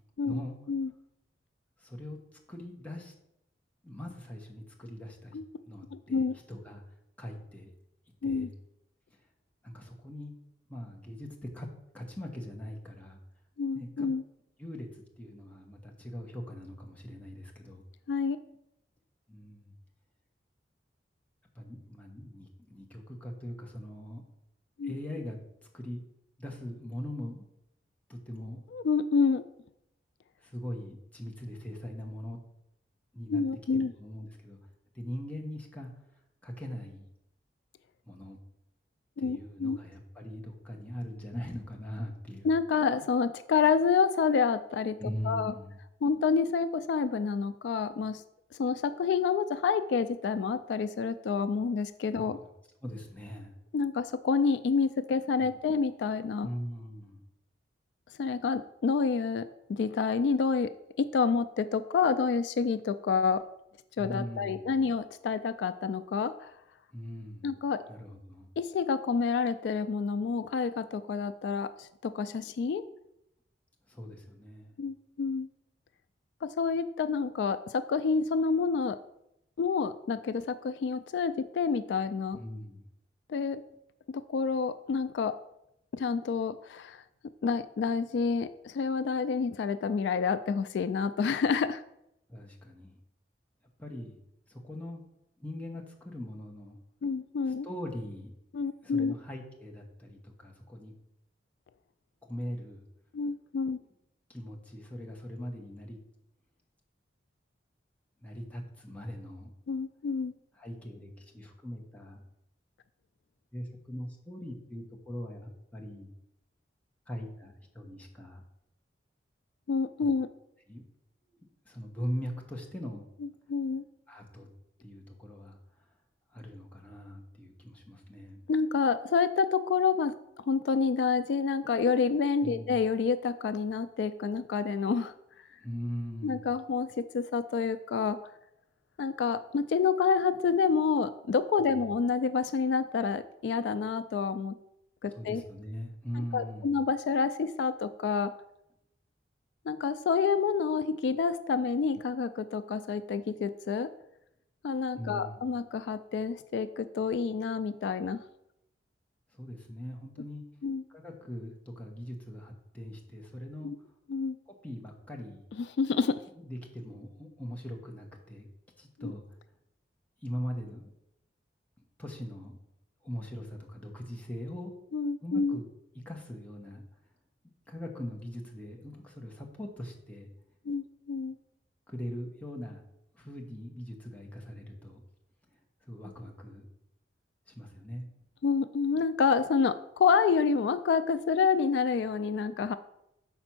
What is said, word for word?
うんの、うん。それを作り出しまず最初に作り出したのってうん。人が書いていうん。て、なんかそこに、まあ、芸術ってか勝ち負けじゃないから、うんね、かうん。優劣っていうのはまた違う評価なのかもしれないですけど、はい。うん、やっぱ、まあ、に二極化というか、その うん。エーアイ が作り出すものもとてもうんうん。すごい緻密で精細なものにうんなってきてるとうん。思うんですけど、で人間にしか書けないものってうんいうのうん。がやっぱりどっかにあるんじゃないのかなっていう。なんかその力強さであったりうとか、ん。ほんとに細部細部なのか、ま、その作品が持つ背景自体もあったりするとは思うんですけど、ああ、そうですね。なんかそこに意味付けされてみたいな、うん。それがどういう時代にどういう意図を持ってとか、どういう主義とか主う張だったり、ん。何を伝えたかったのか、うん。なんかなるほど。意志が込められてるものも絵画とかだったらとか写真そうですよね。うんうん。かそういったなんか作品そのものもだけど、作品を通じてみたいな、うん。っていうところ、なんかちゃんと、だい大事それは大事にされた未来であって欲しいなと。確かに。やっぱりそこの人間が作るもののうんうん。ストーリうんー、それのうん。背景だったりとか、そこに込めるうんうん。気持ち、それがそれまでになり成り立つまでのうんうん。背景、歴史含めた制作のストーリーっていうところはやっぱり書いた人にしかうんうん。その文脈としてのうんうん。アートっていうところはあるのかなっていう気もしますね。なんか、そういったところがほんとに大事、なんかより便利でうん。より豊かになっていく中での、うーなんかん。本質さというか、なんか街の開発でも、どこでもおんなじ場所になったら嫌だなとは思くそうですよて、ね。うなんかそん。の場所らしさとか、なんかそういうものを引き出すために科学とかそういった技術がなんかううん。まく発展していくといいなみたいな。そうですね。本当にうん。科学とか技術が発展して、それのうんうん。コピーばっかりできてもお面白くなくて、きちっうん。と今までの都市の面白さとか独自性をうんううん。まく活かすような科学の技術でうまくそれをサポートしてうんうん。くれるような風に技術が活かされると、すごいワクワクしますよね。うんうん、なんかその怖いよりもワクワクするになるようになんか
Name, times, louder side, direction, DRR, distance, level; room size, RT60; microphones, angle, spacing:
voice 1, 0.3-0.6 1.8-3.1 3.8-5.4 5.6-6.8 7.2-7.7 8.2-8.5 9.6-10.3 10.7-11.3 11.5-11.7 11.9-13.2 13.7-14.1 14.6-17.8 19.3-19.7 21.5-24.2 24.8-25.4 25.7-26.1 26.4-27.4 28.1-28.6 30.4-32.4 33.1-33.4 33.7-34.6 34.9-35.9 36.4-37.0 38.1-38.4 39.2-42.5 45.0-45.8 52.2-52.5 52.8-53.5 55.4-55.5 56.4-57.2 64.0-64.8 66.9-67.5 67.9-68.5 73.9-74.8 82.4-82.8 92.3-93.0 93.8-94.2 94.5-95.0 95.4-96.8 97.4-98.3 98.8-100.9 102.2-102.8 104.3-106.0 108.2-109.5 110.5-112.2 113.5-116.1 117.1-118.4 120.0-120.1 120.7-120.8 121.3-121.4 121.6-123.1 124.1-124.5 124.8-125.6 126.3-128.4 132.4-132.8 135.6-136.4 141.6-141.8 145.1-146.7 155.0-155.4 159.3-160.4 160.9-163.7 164.6-165.4 166.4-168.5 168.8-169.2 170.2-170.9 172.0-172.6 173.0-174.7 175.2-175.6 176.0-176.8 177.7-180.3 181.9-182.8 183.1-185.0 185.8-186.7 187.5-188.1, equal, 10° left, -1 dB, 1.1 m, -41 dB
voice 2, 5.9-6.3 8.2-8.5 13.6-14.2 18.1-18.4 24.8-25.0 28.7-29.4 33.3-33.9 39.2-39.8 42.4-45.0 45.2-45.5 46.0-48.2 48.6-52.4 53.7-56.5 58.2-60.7 61.0-63.4 64.0-66.5 67.4-67.8 68.6-72.8 74.8-75.5 76.4-79.0 79.6-82.4 83.3-83.6 84.1-85.3 85.9-87.0 87.4-91.8 97.0-97.7 98.5-99.1 103.1-103.8 109.7-110.3 119.7-120.3 123.5-123.8 128.5-130.1 130.5-135.1 136.2-136.9 137.1-138.2 139.0-144.5 145.0-145.4 146.3-148.3 149.7-153.9 154.6-158.2 160.6-160.8 163.6-163.8 164.1-164.4 165.6-166.2 169.0-169.1 174.9-175.6 180.7-181.3 188.4-192.8, left 5 dB, 75° left, 13 dB, 0.3 m, -28 dB
5.9 x 4.3 x 6.0 m, 0.83 s
head